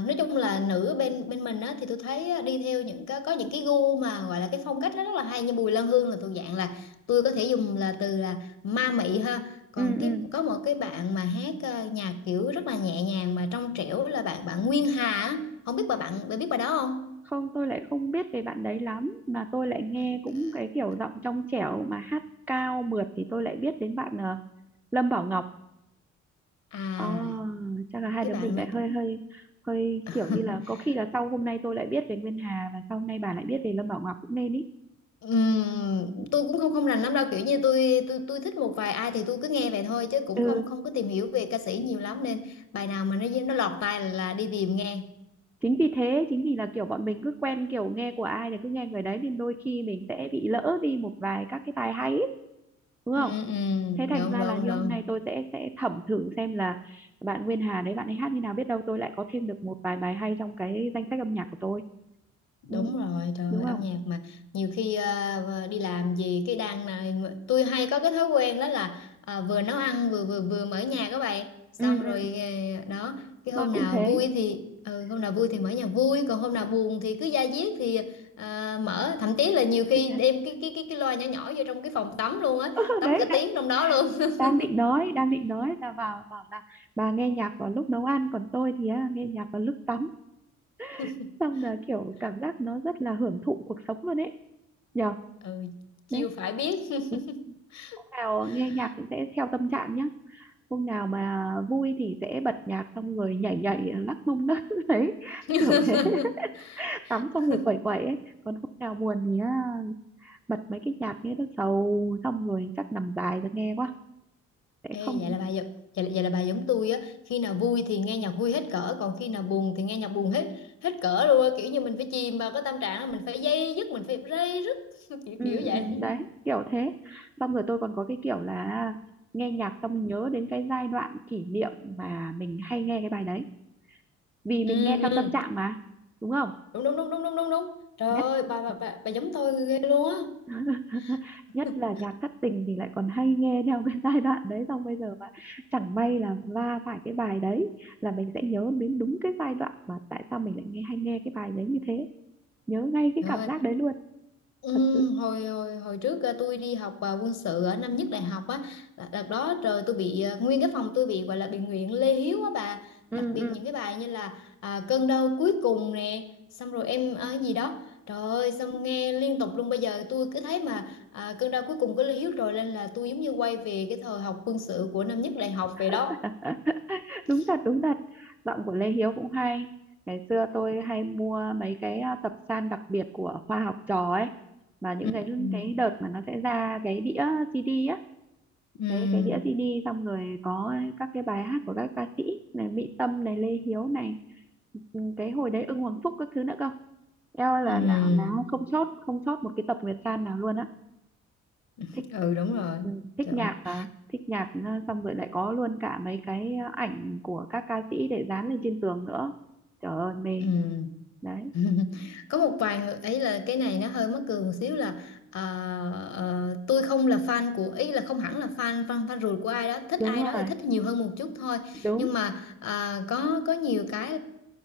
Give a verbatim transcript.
Nói chung là nữ bên bên mình á, thì tôi thấy á, đi theo những cái có những cái gu mà gọi là cái phong cách rất là hay, như Bùi Lan Hương là thuộc dạng là tôi có thể dùng là từ là ma mị ha. Ừ, Còn cái ừ. có một cái bạn mà hát ờ, nhạc kiểu rất là nhẹ nhàng mà trong trẻo là bạn bạn Nguyên Hà á. Không biết bà bạn bạn biết bài đó không? Không, tôi lại không biết về bạn đấy lắm, mà tôi lại nghe cũng cái kiểu giọng trong trẻo mà hát cao mượt thì tôi lại biết đến bạn ờ, Lâm Bảo Ngọc. Ờ, À chắc là hai cái đứa mình bạn lại hơi hơi hơi kiểu như là có khi là sau hôm nay tôi lại biết về Nguyên Hà và sau hôm nay bà lại biết về Lâm Bảo Ngọc cũng nên ý. Ừm, tôi cũng không không rành lắm đâu, kiểu như tôi tôi tôi thích một vài ai thì tôi cứ nghe vậy thôi, chứ cũng không Ừ, không có tìm hiểu về ca sĩ nhiều lắm, nên bài nào mà nó nó lọt tai là, là đi tìm nghe. chính vì thế, chính vì là kiểu bọn mình cứ quen kiểu nghe của ai thì cứ nghe người đấy nên đôi khi mình sẽ bị lỡ đi một vài các cái tài hay ấy, đúng không? Ừ, ừ, Thế thành đúng ra là đúng như hôm nay đúng. tôi sẽ sẽ thẩm thử xem là bạn Nguyên Hà đấy bạn ấy hát như nào, biết đâu tôi lại có thêm được một vài bài hay trong cái danh sách âm nhạc của tôi. Ừ, Đúng rồi, trời đúng ơi, âm không? nhạc mà nhiều khi ờ, đi làm gì cái đang này tôi hay có cái thói quen đó là ờ, vừa nấu ăn vừa vừa vừa mở nhạc các bạn, Ừ, xong ừ. rồi ờ, đó, cái Tôi hôm cũng nào thế. vui thì ừ, hôm nào vui thì mở nhạc vui, còn hôm nào buồn thì cứ da diết thì ờ, mở, thậm chí là nhiều khi đem cái cái cái cái loa nhỏ nhỏ vô trong cái phòng tắm luôn á, tắm Đấy, cả tiếng trong đó luôn. đang định nói đang định nói là vào bảo là bà nghe nhạc vào lúc nấu ăn còn tôi thì á, nghe nhạc vào lúc tắm, xong là kiểu cảm giác nó rất là hưởng thụ cuộc sống luôn ấy nhờ. Ừ, chiêu Đấy, phải biết. hôm nào nghe nhạc thì sẽ theo tâm trạng nhá, hôm nào mà vui thì sẽ bật nhạc xong rồi nhảy nhảy lắc mông đất đấy, kiểu thế. Tắm xong rồi quẩy quẩy ấy, còn hôm nào buồn thì á, bật mấy cái nhạc nghe nó sầu xong rồi chắc nằm dài rồi nghe quá sẽ Ê, vậy là không. bà giống vậy, là- vậy là bà giống tôi á, khi nào vui thì nghe nhạc vui hết cỡ, còn khi nào buồn thì nghe nhạc buồn hết hết cỡ luôn á. Kiểu như mình phải chìm vào cái tâm trạng đó, mình phải dây dứt, mình phải rây rứt, kiểu Ừ, kiểu ừ, vậy. đấy kiểu thế. Xong rồi tôi còn có cái kiểu là nghe nhạc xong nhớ đến cái giai đoạn kỷ niệm mà mình hay nghe cái bài đấy, vì mình nghe Ừ, theo tâm ừ. trạng mà, đúng không? Đúng đúng đúng đúng đúng đúng đúng. Trời nhất ơi, bà bà bà, bà giống tôi ghê luôn á. nhất là nhạc thất tình thì lại còn hay nghe theo cái giai đoạn đấy, xong bây giờ mà chẳng may là va phải cái bài đấy là mình sẽ nhớ đến đúng cái giai đoạn mà tại sao mình lại nghe hay nghe cái bài đấy như thế, nhớ ngay cái Trời cảm ơi, giác đấy luôn, thật sự. Ừm, hồi hồi hồi trước ờ, tôi đi học ờ, quân sự ở năm nhất đại học á, đợt đợt đó trời tôi bị ờ, nguyên cái phòng tôi bị gọi là bị nguyện Lê Hiếu á bà, Ừ, đặc biệt ừ. những cái bài như là à, cơn đau cuối cùng nè, xong rồi em ở gì đó, trời ơi xong nghe liên tục luôn. Bây giờ tôi cứ thấy mà à, cơn đau cuối cùng của Lê Hiếu rồi lên là tôi giống như quay về cái thời học quân sự của năm nhất đại học vậy đó. Đúng thật, đúng thật, giọng của Lê Hiếu cũng hay. Ngày xưa tôi hay mua mấy cái à, tập san đặc biệt của khoa học trò ấy, mà những cái cái đợt mà nó sẽ ra cái đĩa xê đê á, cái cái đĩa Ừm. xê đê xong rồi có các cái bài hát của các ca sĩ này, Mỹ Tâm này, Lê Hiếu này, cái hồi đấy Ưng Hoàng Phúc các thứ nữa cơ. Eo ơi là là là Ừm. không sót không sót một cái tập Nguyệt San nào luôn á. Thích. Ừ, đúng rồi. Ừ, thích Trời ơi. nhạc mà thích nhạc ờ, xong rồi lại có luôn cả mấy cái ảnh của các ca sĩ để dán lên trên tường nữa, trời ơi mê. Ừm. Đấy. Có một vài người ấy là cái này nó hơi mắc cười một xíu là ờ, ờ, tôi không là fan của, ý là không hẳn là fan fan fan ruột của ai đó, thích Đúng ai đó thì rồi, thích nhiều hơn một chút thôi, đúng. nhưng mà à, có có nhiều cái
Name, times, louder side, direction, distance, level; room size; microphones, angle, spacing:
voice 1, 0.0-17.0 26.7-27.4 28.2-28.9 30.1-30.6 35.2-45.1 53.2-55.0 62.6-71.5 71.8-84.7 91.0-91.3 95.4-95.8 96.1-97.4 97.7-98.0 105.5-106.3 107.5-107.7 114.9-115.7 115.9-124.8 125.1-126.1 134.7-135.4 136.7-140.3 141.6-141.8 153.2-153.5 154.6-162.9 163.2-166.3 166.6-176.2 185.0-185.1 185.4-185.7 188.8-189.4 197.6-198.3 201.8-202.9 203.3-203.5 210.4-210.9 211.5-224.2, left 6 dB, 65° left, 0.8 m, -28 dB
voice 2, 9.8-10.2 17.3-22.2 22.5-24.4 24.9-25.4 27.0-34.6 36.2-36.3 40.4-40.7 45.6-52.3 53.1-53.3 54.0-61.8 62.7-63.0 63.5-63.8 71.8-72.3 73.6-74.2 76.5-76.6 79.9-80.2 82.8-83.4 83.8-84.0 84.4-90.1 90.8-91.1 91.4-94.3 94.9-95.2 96.1-96.3 97.1-97.2 98.1-106.5 106.8-108.2 108.5-110.0 110.2-113.9 114.8-115.4 125.4-129.0 129.3-133.4 134.4-135.8 136.2-136.5 138.1-138.3 140.5-152.1 152.7-154.0 154.9-155.0 163.1-163.6 175.8-176.0 176.4-179.7 180.1-184.3 184.8-188.0 188.9-194.2 194.9-196.8 197.4-200.7 201.9-202.1 202.8-209.3 209.8-210.5 211.2-211.5 220.0-220.5 221.8-222.1, right 2 dB, 5° right, 0.4 m, -29 dB
10.5 x 4.8 x 5.5 m
cardioid pair, 90°, 30 cm